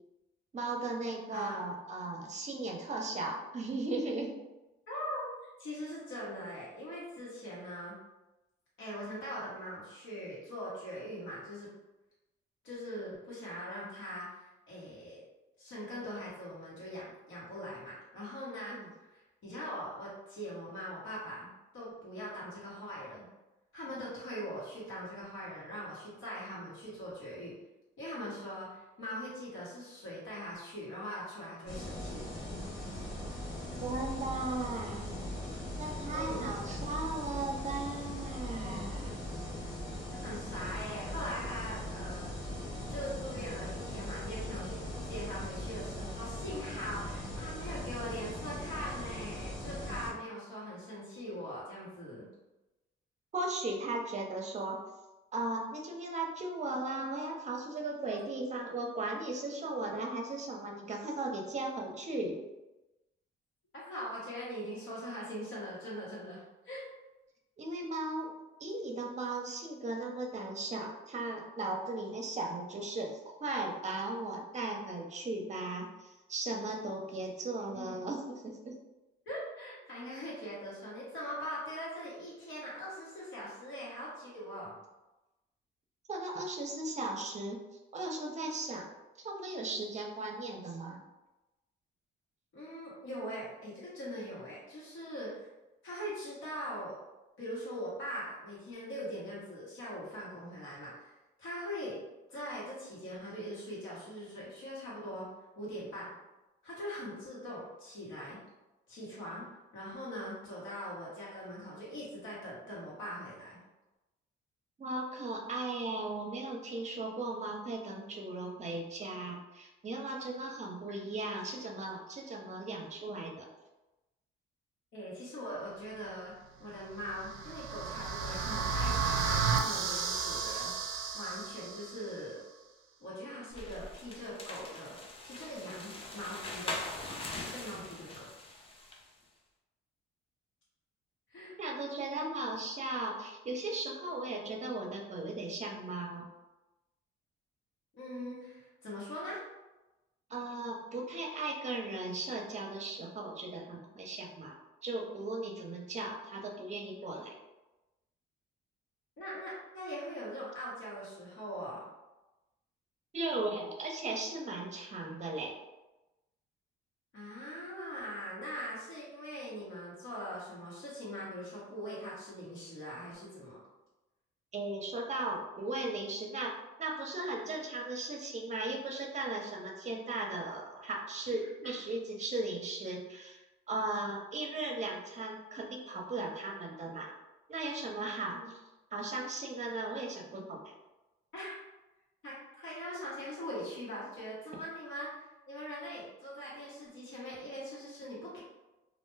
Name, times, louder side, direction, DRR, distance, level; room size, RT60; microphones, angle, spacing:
voice 1, 0.5-4.3 18.7-18.9 33.8-35.3 35.8-39.3 53.3-54.8 55.3-62.4 67.6-68.3 68.6-78.7 86.1-87.6 87.9-88.9 89.2-91.0 114.8-123.5 141.6-146.2 150.3-157.3 163.1-165.5 174.5-176.5 176.8-183.4 183.7-187.1 187.5-188.6 188.9-190.7, right 2 dB, 35° right, 1 dB, 0.6 m, -37 dB
voice 2, 1.3-1.6 4.9-5.2 5.6-7.9 8.8-11.7 12.6-15.2 15.6-18.8 19.1-21.5 21.7-23.2 23.7-27.5 28.0-32.3 36.1-36.5 40.1-42.3 42.9-52.3 63.7-66.9 77.7-78.0 79.3-84.7 92.5-95.5 95.8-97.0 97.4-102.0 102.3-105.3 105.6-106.1 106.6-108.4 108.9-109.4 109.7-113.6 121.1-121.2 124.9-126.3 126.6-130.7 131.1-132.4 133.0-134.9 135.2-138.3 141.3-141.6 147.9-149.4 159.2-161.8 167.1-173.6 181.6-181.7 188.3-188.4 191.3-191.5 192.2-198.4, equal, 75° left, -7 dB, 1.3 m, -42 dB
sound 1, 31.7-50.1, left 1 dB, 55° left, 1.2 m, -40 dB
sound 2, 127.0-132.1, right 5 dB, 85° right, 0.4 m, -33 dB
sound 3, 133.5-139.1, left 2 dB, 30° left, 0.5 m, -42 dB
2.5 x 2.1 x 3.2 m, 1.0 s
cardioid pair, 90°, 20 cm